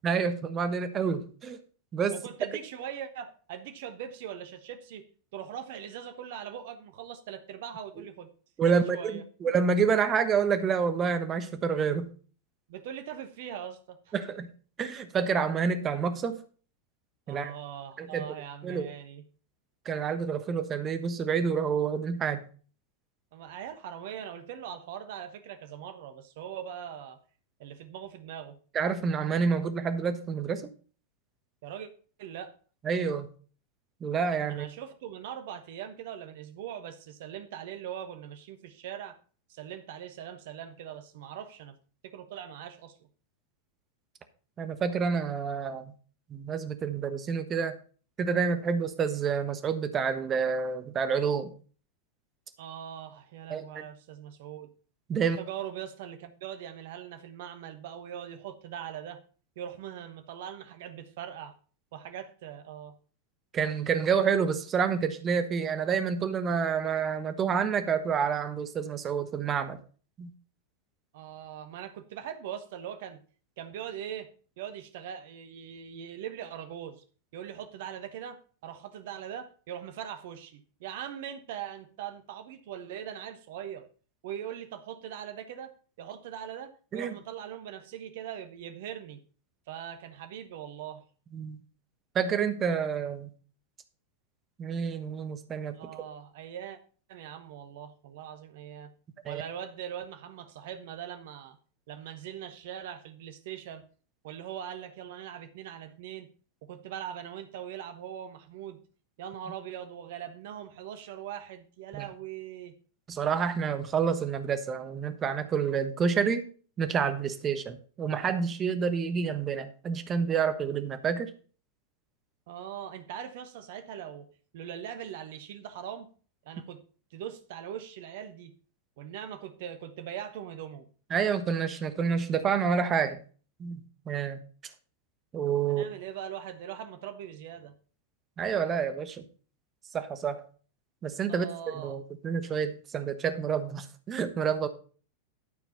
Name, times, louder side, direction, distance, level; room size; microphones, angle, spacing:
voice 1, 0.0-1.6 1.9-2.2 8.6-12.1 14.1-14.5 14.8-16.4 17.3-17.5 18.0-18.3 18.6-18.9 19.8-22.5 28.7-30.7 32.8-33.3 34.0-34.7 44.6-45.9 46.3-47.8 48.2-51.5 53.5-53.8 55.1-55.4 63.5-69.8 70.2-70.3 86.9-87.1 91.3-91.6 92.1-93.3 94.6-95.9 99.2-99.4 111.9-112.1 113.1-116.5 116.8-121.3 131.1-133.2 133.6-134.4 135.3-135.9 138.4-139.3 139.9-140.5 141.0-144.7, right 6 dB, 25° right, 1.2 m, -28 dB
voice 2, 2.1-5.0 5.3-8.3 8.9-9.2 12.7-14.1 17.3-19.2 23.3-27.2 27.6-28.6 31.6-31.9 32.2-32.5 34.5-39.2 39.5-41.8 42.0-43.0 52.6-54.7 55.2-59.2 59.6-61.5 61.9-62.9 71.1-73.2 73.6-74.3 74.6-77.0 77.3-83.9 84.2-89.2 89.7-91.0 95.7-96.8 97.1-98.9 99.2-101.6 101.9-103.8 104.2-106.3 106.6-108.8 109.2-112.7 122.5-124.3 124.5-126.1 126.4-126.8 127.1-128.5 129.0-130.9 135.7-137.7 141.3-142.0, right 9 dB, 55° right, 1.2 m, -41 dB
12.5 x 4.7 x 5.7 m
figure-of-eight pair, 90°, 0 cm